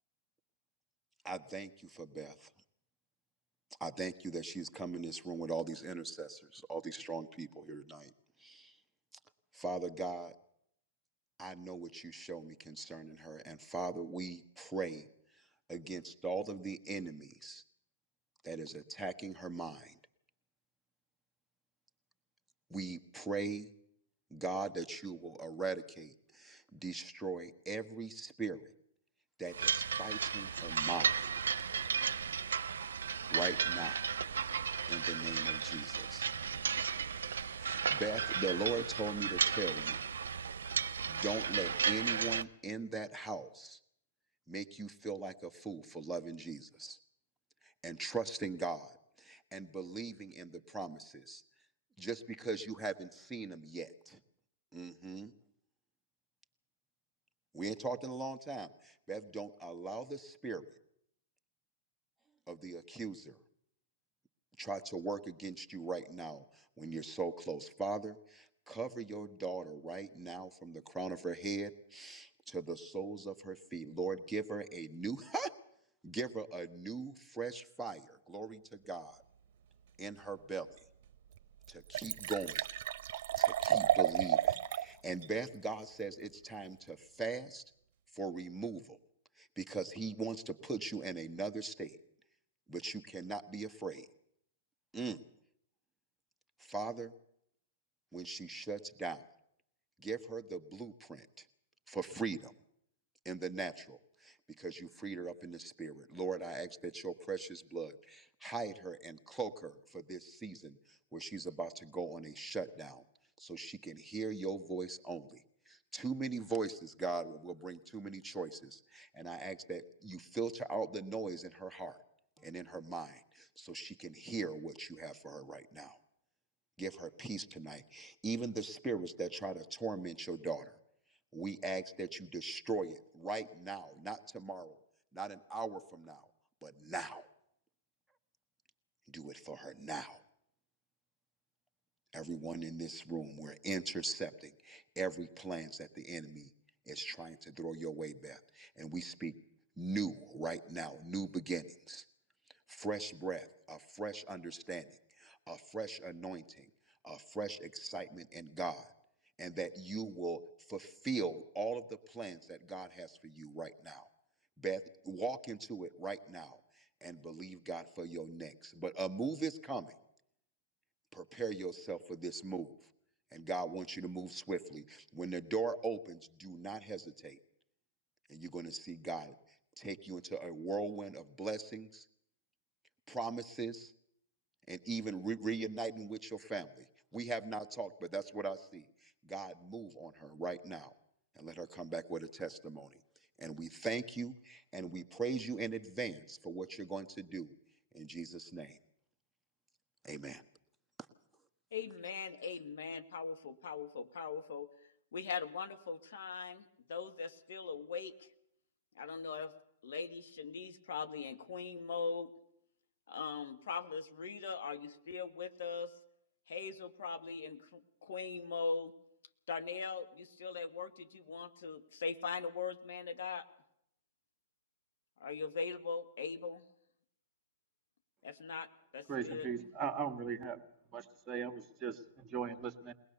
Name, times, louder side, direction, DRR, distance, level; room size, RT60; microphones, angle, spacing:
voice 1, 1.2-2.5 3.8-8.1 8.4-8.8 9.5-10.3 11.4-15.0 15.7-17.6 18.4-20.0 22.7-23.7 24.3-28.7 29.4-31.3 33.3-34.0 34.9-36.3 37.6-40.0 41.1-43.8 44.5-47.0 47.6-51.4 52.0-54.2 54.7-55.3 57.5-60.6 62.5-63.3 64.6-75.5 76.0-79.2 80.0-80.7 81.7-82.7 83.1-87.6 88.1-89.0 89.4-92.0 92.7-94.1 94.9-95.2 96.6-97.1 98.1-99.2 100.0-101.5 101.9-102.5 103.2-113.0 113.4-122.0 122.4-126.0 126.8-130.7 131.3-134.8 135.1-136.2 136.6-137.3 139.1-140.2 142.1-146.5 146.9-149.3 149.8-152.0 152.7-154.9 155.2-156.7 157.0-158.9 159.4-160.4 160.7-164.1 164.6-169.9 171.1-172.7 173.3-177.4 178.3-179.3 179.8-182.0 183.1-183.9 184.7-186.8 187.1-190.9 191.3-193.0 193.4-197.5 197.9-198.8 200.0-200.4, right 3 dB, 5° right, 4 dB, 1.4 m, -41 dB
sound 1, 29.5-42.4, right 6 dB, 80° right, 0.7 m, -34 dB
Liquid, 80.8-80.9 81.3-81.4 81.6-84.9 85.2-85.3, right 11 dB, 60° right, 1.0 m, -31 dB
voice 2, 201.7-204.7 205.1-208.3 209.0-209.5 209.8-212.3 213.1-215.9 216.5-218.9 219.5-223.5 225.2-226.6 228.2-228.7 228.9-229.5, left 5 dB, 75° left, 9 dB, 1.8 m, -40 dB
voice 3, 229.1-230.6 230.9-232.9, right 6 dB, 25° right, 8 dB, 1.9 m, -39 dB
22.5 x 19.0 x 7.0 m, 0.71 s
hypercardioid pair, 120°, 0 cm